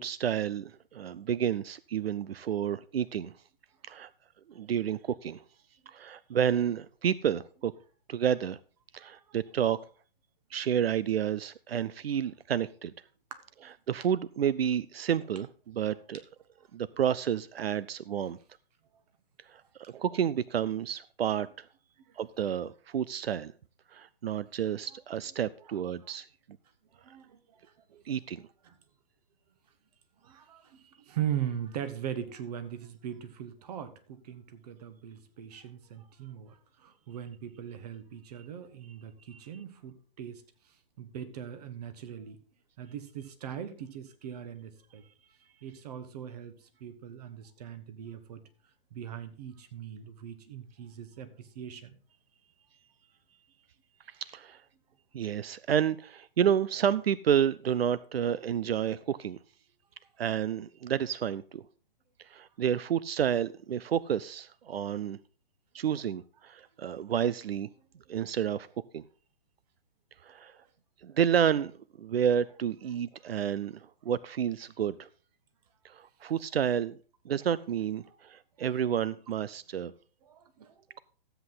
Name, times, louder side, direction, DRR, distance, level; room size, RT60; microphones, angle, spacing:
voice 1, 0.0-3.3 3.9-4.1 4.5-5.4 5.9-7.7 8.1-8.6 8.9-9.8 10.5-12.9 13.9-16.2 16.7-18.4 19.5-19.6 19.9-21.7 22.2-23.5 23.9-26.3 28.1-28.4 39.3-39.5 54.1-54.6 55.1-59.4 60.2-61.6 62.2-65.2 65.7-67.7 68.1-68.7 68.9-69.0 70.2-70.5 71.0-71.7 72.0-75.1 75.8-77.0 77.3-79.9, right 9 dB, 85° right, 19 dB, 0.5 m, -30 dB
voice 2, 9.0-9.4 13.3-13.7 25.7-26.1 26.9-28.0 28.7-28.8 30.2-30.8 31.1-40.4 41.0-42.4 42.8-45.0 45.6-46.5 46.8-48.4 48.9-52.0 78.1-78.2 80.2-81.0, right 9 dB, 40° right, 11 dB, 1.3 m, -40 dB
13.5 x 7.9 x 3.9 m, 0.41 s
hypercardioid pair, 145°, 29 cm